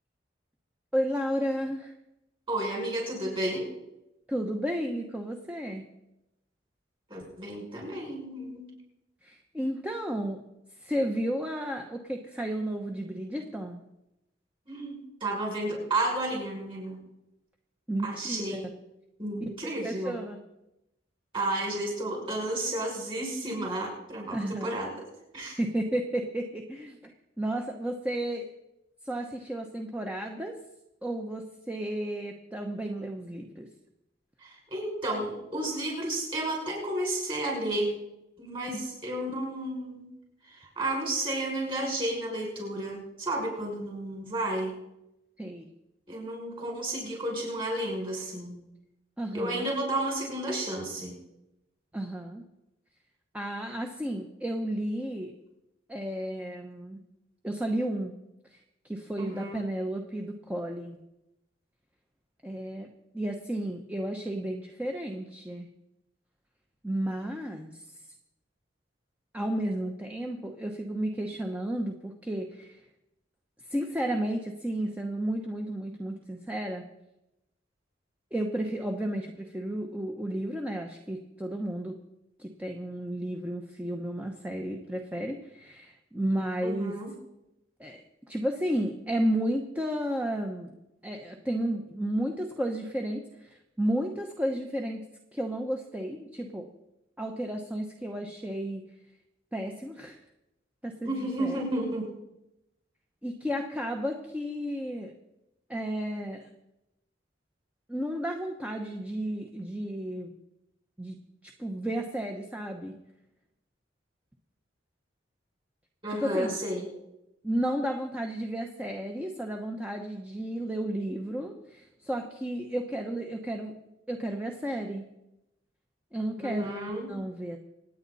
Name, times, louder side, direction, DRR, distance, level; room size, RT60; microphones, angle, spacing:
voice 1, 0.9-1.9 4.3-5.9 9.2-10.4 10.8-13.8 17.9-18.8 19.8-20.4 24.3-24.7 25.6-28.5 29.0-30.6 31.0-33.7 38.7-38.8 45.4-45.7 49.2-49.7 51.9-52.4 53.3-55.3 55.9-57.0 57.4-58.2 58.5-61.0 62.4-62.9 63.1-65.7 66.8-67.8 69.3-72.8 73.7-76.8 78.3-82.0 82.4-86.9 87.8-90.7 91.0-95.0 95.3-96.7 97.2-98.9 99.5-100.2 100.8-101.1 101.4-101.6 103.2-105.1 105.7-106.5 107.9-110.3 111.0-113.0 116.1-116.6 117.4-123.7 124.1-125.1 126.1-126.7 127.1-127.6, right 1 dB, 10° right, 2 dB, 1.0 m, -32 dB
voice 2, 2.5-3.7 7.1-8.7 14.7-17.0 18.0-18.7 19.2-20.2 21.3-24.9 25.3-25.6 34.4-38.0 38.4-40.1 40.4-44.8 46.1-48.6 49.3-51.2 59.2-59.6 86.6-87.1 101.0-102.1 116.0-116.9 126.4-127.1, right 1 dB, 30° right, -2 dB, 6.2 m, -32 dB
26.5 x 9.4 x 4.1 m, 0.89 s
head